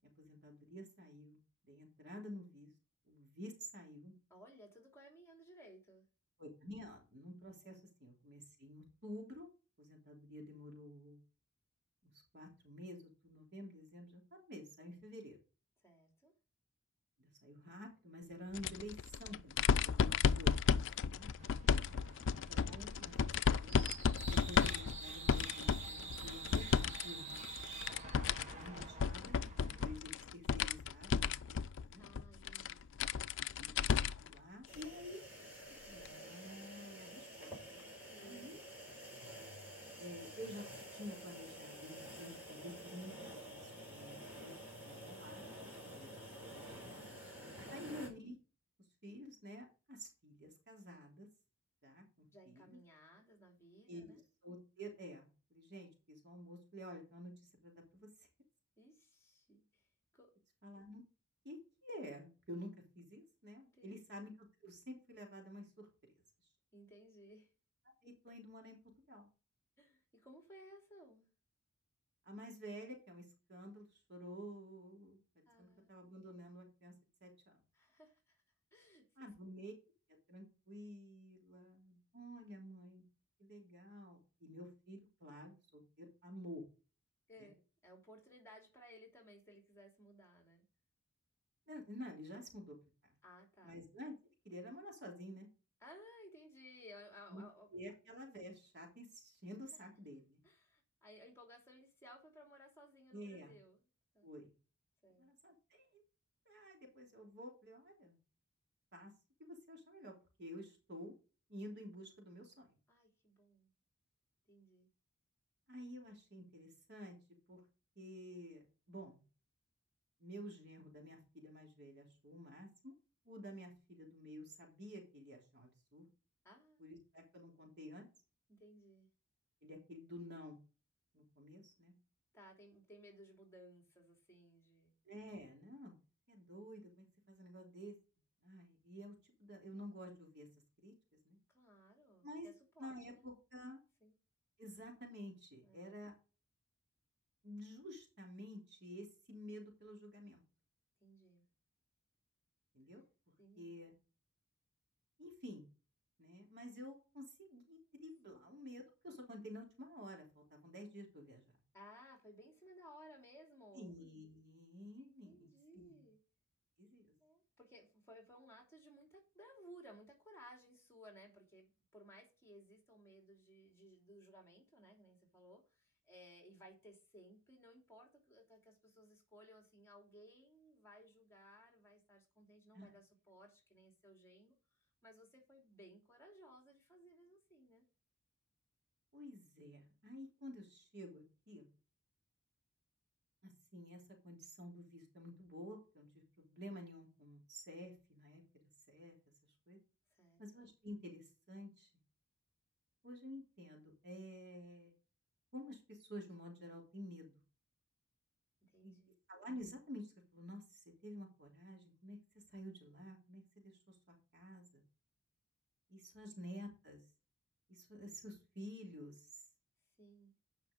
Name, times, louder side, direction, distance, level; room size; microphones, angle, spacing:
voice 1, 0.2-2.7 3.1-4.2 6.4-9.5 9.8-11.2 12.0-15.4 17.2-21.3 22.3-23.9 24.3-27.4 28.3-32.1 33.5-33.9 34.2-35.2 35.9-37.8 38.2-38.6 40.0-40.6 40.9-45.5 45.9-47.1 47.7-48.4 49.0-51.3 51.8-52.8 53.9-57.3 57.6-58.1 60.6-61.0 61.4-64.3 64.6-65.9 68.0-68.8 69.1-69.3 72.2-76.9 77.2-77.6 79.2-79.7 80.3-83.0 83.4-86.6 87.4-87.5 91.7-92.8 93.6-94.1 94.4-95.5 97.3-97.4 97.7-100.4 103.1-103.5 104.2-104.5 105.2-106.0 106.4-108.2 108.9-109.1 109.4-111.1 111.5-112.8 115.7-117.2 117.5-117.6 118.0-119.2 120.2-122.9 123.2-126.1 126.8-128.1 129.6-130.6 131.1-132.0 135.1-136.0 136.3-138.0 138.4-140.5 140.8-140.9 141.2-141.4 142.2-142.5 142.8-143.8 144.6-146.1 147.4-150.4 152.7-153.0 153.6-153.9 155.2-155.7 156.2-161.5 163.7-165.5 165.7-166.0 166.8-167.1 182.7-183.0 189.1-191.7 193.4-198.4 198.9-199.2 199.7-199.8 200.4-201.9 203.0-204.9 205.5-207.4 208.8-209.0 209.3-212.2 212.5-214.8 215.9-217.0 217.7-219.2, equal, 55° right, 3.3 m, -51 dB
voice 2, 4.3-6.1 7.6-7.8 15.8-16.3 20.9-21.4 21.7-22.1 32.0-32.9 37.9-38.6 45.7-46.0 52.3-54.2 58.8-59.9 60.1-60.4 63.6-64.0 66.7-67.5 69.8-71.3 75.5-76.0 77.7-78.4 78.7-79.3 87.3-90.6 92.4-92.5 93.2-93.8 95.8-97.7 100.4-103.8 104.1-104.3 105.0-105.3 112.9-113.7 114.5-114.9 126.4-126.8 128.5-129.1 132.3-134.9 141.5-143.2 144.0-144.2 145.6-145.9 151.0-151.4 153.4-153.7 158.3-158.5 161.7-164.0 164.9-166.2 167.2-184.5 185.0-187.8 200.1-200.4 208.7-209.1 220.0-220.3, equal, 15° left, 3.1 m, -60 dB
sound 1, 18.5-27.0 27.3-34.3 34.7-34.8 36.1-36.2, left 6 dB, 65° left, 0.4 m, -34 dB
sound 2, 21.4-30.0, right 3 dB, 35° right, 1.6 m, -48 dB
sound 3, 34.7-48.1, equal, 10° right, 4.5 m, -51 dB
9.7 x 5.8 x 5.2 m
head